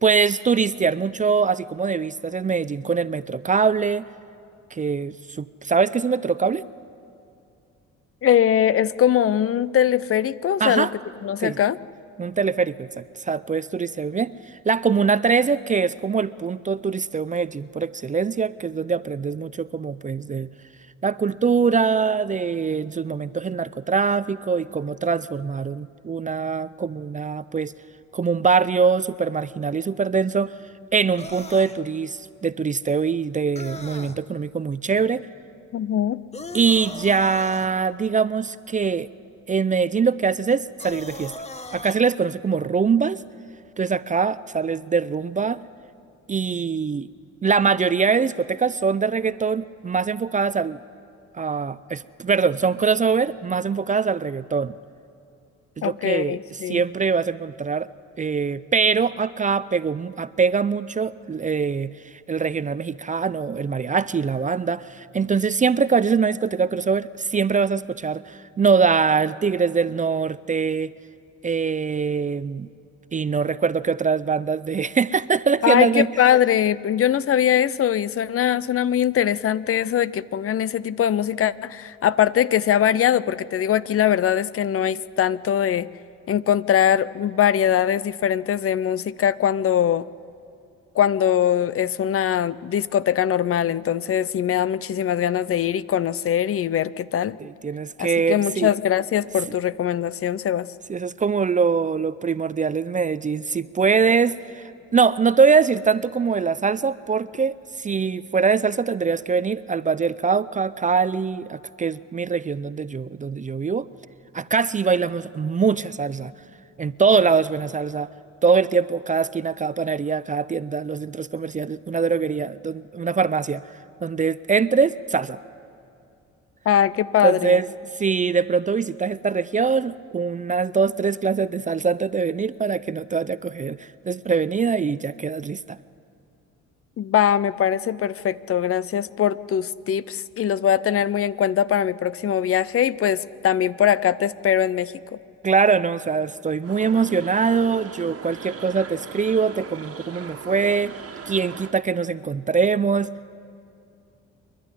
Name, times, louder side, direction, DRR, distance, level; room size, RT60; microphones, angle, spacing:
voice 1, 0.0-4.0 4.7-6.6 10.6-10.9 11.4-11.6 12.2-20.5 21.0-27.7 28.1-30.6 30.9-35.2 36.5-39.1 39.5-41.3 41.7-43.2 43.8-45.6 46.3-47.1 47.4-50.8 51.3-54.8 55.8-57.9 58.2-61.9 62.3-70.9 71.4-72.7 73.1-76.1 97.4-98.7 100.9-104.6 104.9-113.9 114.3-116.3 116.8-118.1 118.4-125.4 127.2-127.7 128.0-135.8 145.4-150.9 151.3-153.2, right 5 dB, 25° right, 17 dB, 0.4 m, -23 dB
voice 2, 8.2-10.9 11.2-11.8 35.7-36.2 55.8-56.8 75.6-85.9 86.3-90.1 91.0-97.4 98.0-100.7 126.7-127.6 137.0-144.9, left 10 dB, 50° left, 18 dB, 0.6 m, -21 dB
sound 1, 31.2-31.8 33.6-34.2 36.3-37.7 40.8-42.0, left 2 dB, 20° left, 1.2 m, -37 dB
sound 2, 146.6-151.7, right 6 dB, 50° right, 1.6 m, -38 dB
27.0 x 11.5 x 9.8 m, 2.6 s
cardioid pair, 90°, 30 cm